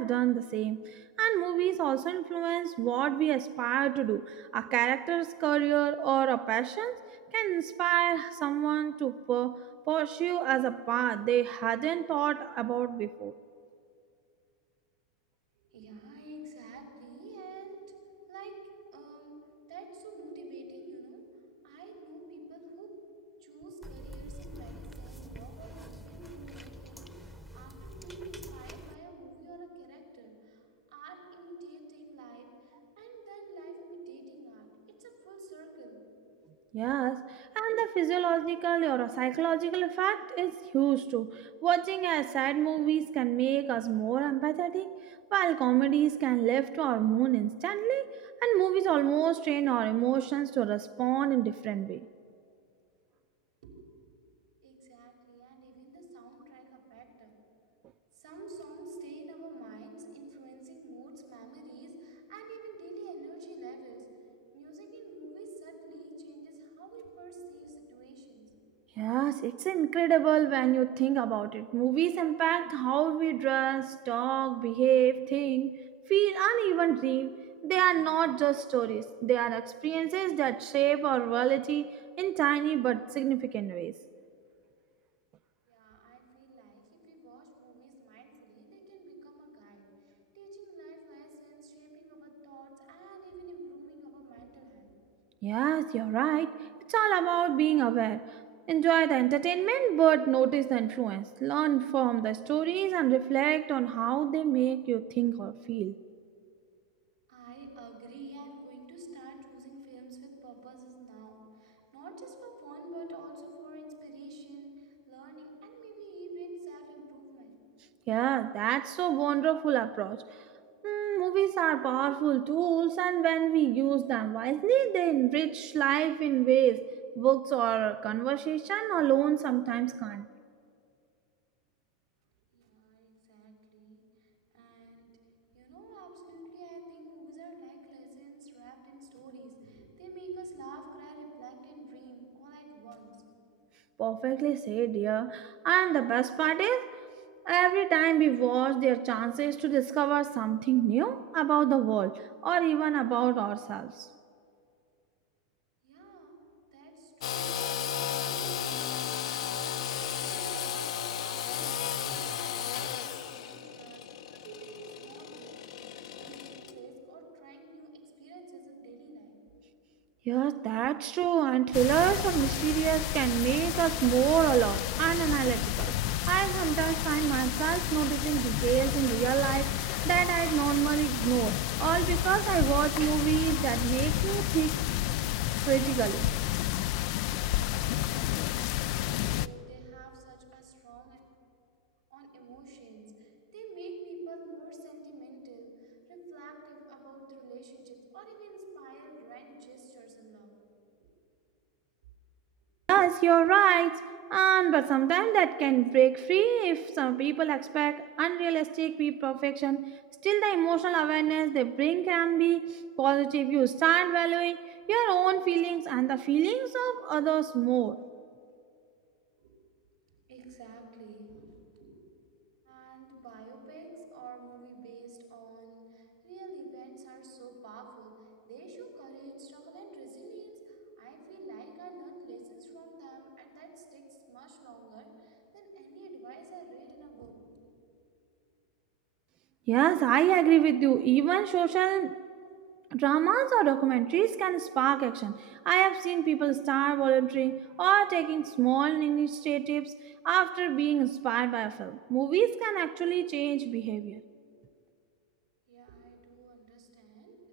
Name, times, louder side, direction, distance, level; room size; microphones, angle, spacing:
voice 1, 0.0-7.0 7.3-13.3 36.7-48.1 48.4-52.0 69.0-75.8 76.1-77.4 77.6-83.9 95.4-98.4 98.7-106.0 118.1-120.2 120.8-130.3 144.0-147.0 147.4-154.1 170.3-175.9 176.3-184.7 185.7-186.3 202.9-218.0 239.7-242.2 242.9-254.2, right 12 dB, 35° right, 0.5 m, -27 dB
voice 2, 15.6-17.8 18.3-18.6 18.9-19.4 19.7-21.2 21.6-22.9 23.4-30.6 30.9-34.7 35.0-36.0 53.6-54.2 54.6-57.3 58.1-64.1 64.5-68.5 85.7-94.9 107.3-117.5 132.5-135.1 135.5-143.2 155.8-156.3 156.7-165.9 166.2-169.4 187.6-191.2 192.1-200.5 219.4-219.5 220.1-222.1 222.6-237.6 255.7-257.5, right 3 dB, 85° right, 5.8 m, -48 dB
sound 1, 23.8-28.9, equal, ahead, 1.1 m, -47 dB
Engine / Sawing, 157.2-166.7, left 9 dB, 85° left, 1.6 m, -34 dB
sound 2, 171.7-189.5, left 14 dB, 55° left, 0.6 m, -31 dB
24.5 x 14.0 x 9.8 m
supercardioid pair, 140°, 3 cm